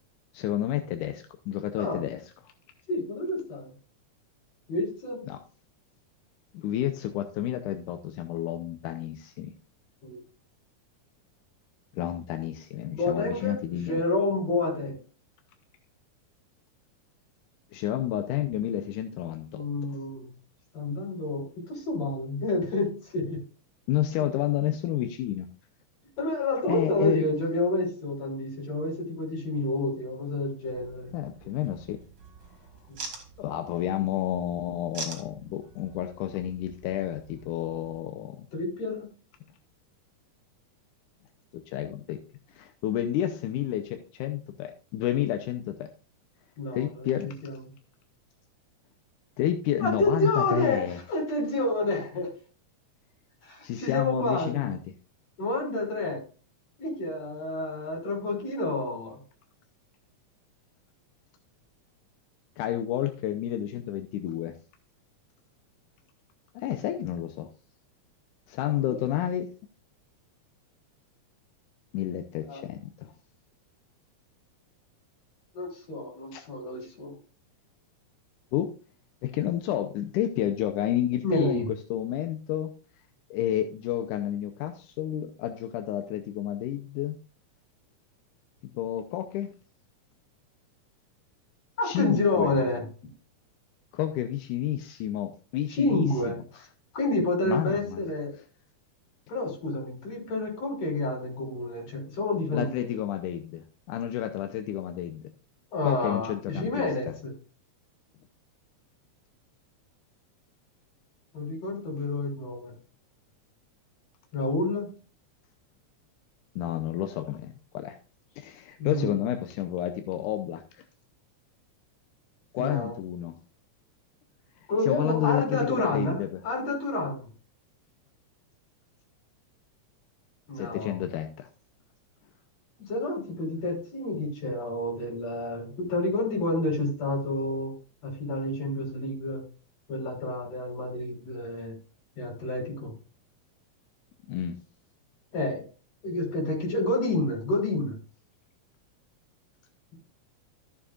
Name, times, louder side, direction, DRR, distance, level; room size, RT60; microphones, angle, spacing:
voice 1, 0.3-2.2 5.3-5.4 6.5-9.5 11.9-14.0 17.7-19.6 23.9-25.5 26.7-27.3 31.1-32.0 33.4-38.5 41.7-42.2 42.5-45.9 46.7-47.3 49.4-51.0 53.6-54.8 62.6-64.6 66.6-67.5 68.5-69.5 71.9-73.1 76.3-76.4 78.5-78.7 79.2-82.7 83.3-87.2 88.6-89.5 91.8-92.6 93.9-96.3 97.4-98.0 102.5-105.3 105.8-107.1 116.6-118.0 118.4-120.8 122.5-123.4 124.9-126.4 130.6-131.5 144.3-144.6, left 12 dB, 90° left, 6 dB, 2.3 m, -30 dB
voice 2, 2.9-3.7 4.7-5.2 10.0-10.2 12.9-15.0 19.5-20.3 20.7-23.4 26.2-31.1 32.9-33.0 38.5-39.1 46.6-47.1 47.4-47.6 49.8-52.3 53.4-54.7 55.4-56.2 56.8-59.2 68.7-69.0 72.5-72.6 75.5-77.1 81.2-81.6 91.8-92.8 95.8-96.7 96.9-98.3 99.3-102.9 105.7-107.3 111.3-112.7 114.3-114.9 118.8-119.2 122.6-123.0 124.7-127.3 130.5-131.0 132.8-137.7 138.0-139.4 139.9-141.8 142.2-142.9 145.3-145.6 146.0-148.0, left 2 dB, 55° left, -1 dB, 4.8 m, -29 dB
sound 1, 30.7-38.0, right 4 dB, 45° right, 2.5 m, -45 dB
13.5 x 7.1 x 2.4 m, 0.37 s
omnidirectional pair, 3.5 m